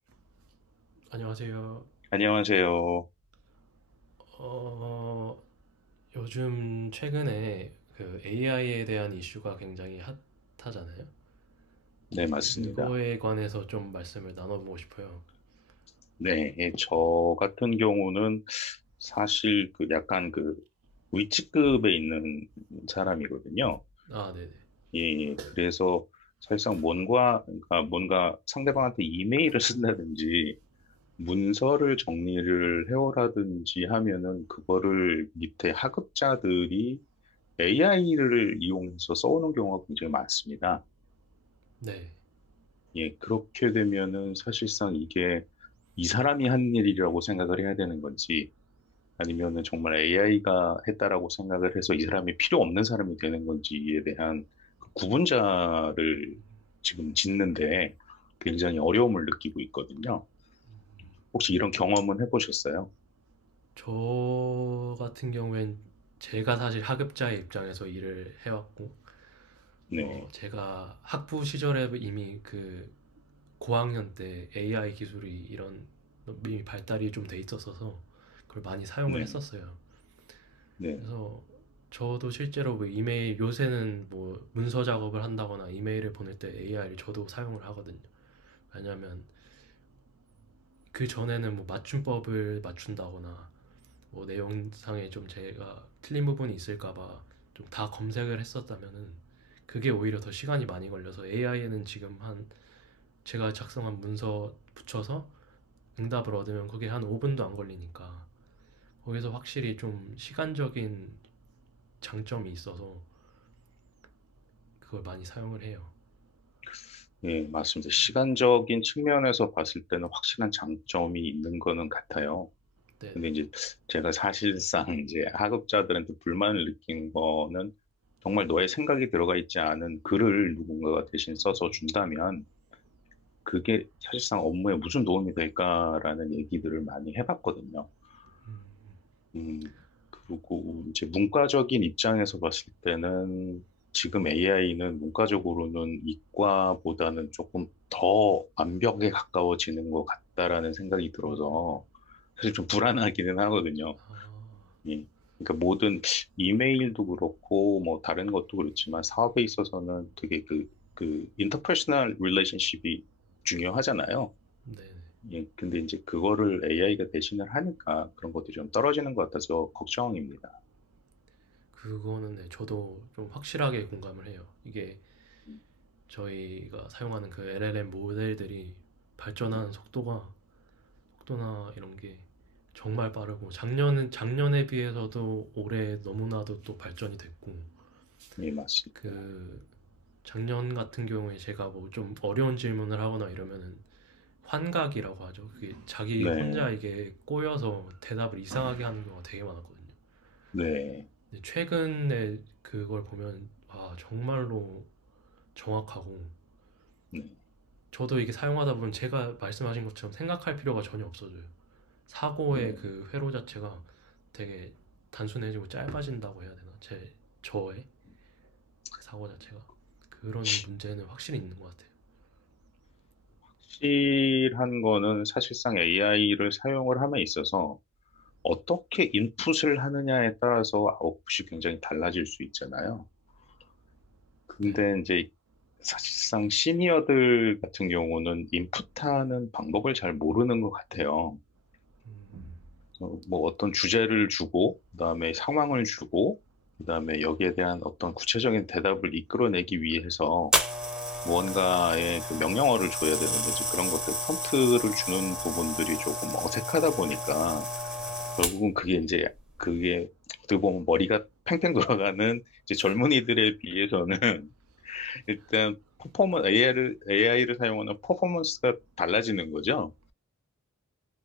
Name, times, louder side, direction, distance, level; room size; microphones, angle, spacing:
voice 1, 1.1-1.9 4.3-5.4 6.1-10.2 10.6-11.1 12.1-15.2 16.9-17.2 24.1-24.5 25.4-25.5 41.8-42.1 63.8-65.8 66.2-68.9 70.0-72.9 73.6-75.9 76.3-78.0 78.5-79.7 81.0-81.6 81.9-88.0 88.7-89.2 90.9-93.4 94.1-97.2 97.6-99.1 99.7-102.5 103.3-104.6 104.9-105.4 106.0-108.2 109.1-111.2 112.0-113.0 114.9-115.9 123.0-123.2 138.5-138.7 140.7-140.9 151.5-151.6 154.1-154.5 164.7-165.0 171.8-175.0 176.1-178.7 179.2-180.3 181.3-182.2 182.7-187.6 189.0-189.6 190.2-193.8 194.4-199.6 201.3-204.9 205.6-206.3 207.9-211.4 212.1-213.8 214.3-214.7 215.1-217.1 217.4-217.9 219.0-219.6 220.2-221.7 234.6-234.8 242.1-242.5 262.8-262.9, right 4 dB, 70° right, 0.5 m, -33 dB
voice 2, 2.1-3.0 12.1-12.9 16.2-20.6 21.1-22.5 22.7-23.8 24.9-26.0 26.5-30.5 31.2-37.0 37.6-40.8 42.9-45.4 46.0-48.5 49.2-54.4 55.0-56.3 56.8-57.9 58.4-60.2 61.3-62.9 69.9-70.3 79.1-79.3 80.8-81.1 116.6-122.5 123.2-127.7 128.2-132.4 133.5-137.9 139.3-139.7 140.3-143.6 143.9-147.3 147.5-147.7 147.9-151.8 152.4-154.3 154.8-155.0 155.4-160.7 161.0-163.0 163.5-164.3 165.2-170.4 175.5-175.6 188.4-189.1 196.2-196.7 200.5-201.1 207.1-207.3 212.6-212.7 220.4-220.7 223.7-227.8 228.4-233.0 234.6-235.3 235.8-241.4 243.0-246.3 246.8-250.5 251.2-257.7 258.4-259.3 259.6-260.1 260.5-262.4 262.7-264.5 264.8-265.7 266.0-269.9, left 5 dB, 30° left, 0.3 m, -27 dB
sound 1, 250.5-258.8 259.6-259.8, equal, 5° right, 0.7 m, -32 dB
2.8 x 2.7 x 2.8 m
head